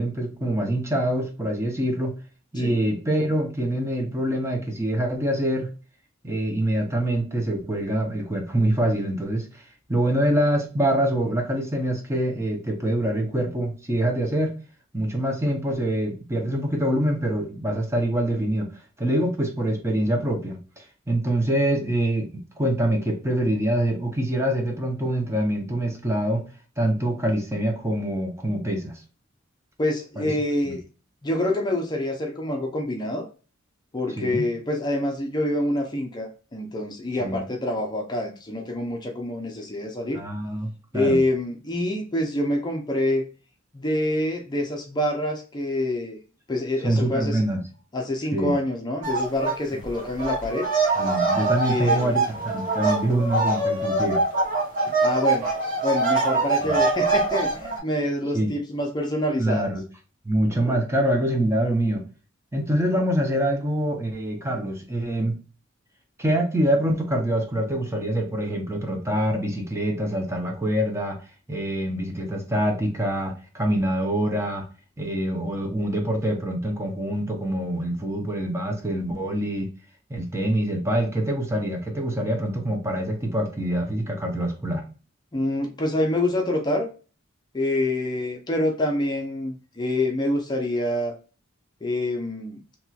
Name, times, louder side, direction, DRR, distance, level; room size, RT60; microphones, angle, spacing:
voice 1, 0.0-2.1 2.5-5.7 6.2-9.6 9.9-14.5 14.9-18.7 19.0-26.4 26.8-28.9 30.2-30.3 30.6-30.8 34.2-34.5 37.2-37.4 40.1-40.7 40.9-41.2 46.8-47.6 48.3-48.5 51.0-54.2 56.6-56.7 58.3-58.5 59.4-59.8 60.2-62.0 62.5-65.4 66.2-71.2 71.5-74.7 75.0-79.7 80.1-84.8, right 1 dB, 15° right, 2 dB, 0.7 m, -25 dB
voice 2, 29.8-30.8 31.2-33.3 33.9-40.2 40.9-43.3 43.7-46.2 46.5-47.4 47.9-50.7 51.6-52.2 55.0-55.5 55.8-59.7 85.3-86.9 87.5-91.1 91.8-92.6, left 1 dB, 20° left, 2 dB, 0.5 m, -26 dB
sound 1, 49.0-49.5 49.9-57.8, right 3 dB, 45° right, 1.1 m, -24 dB
3.0 x 2.9 x 2.3 m, 0.35 s
head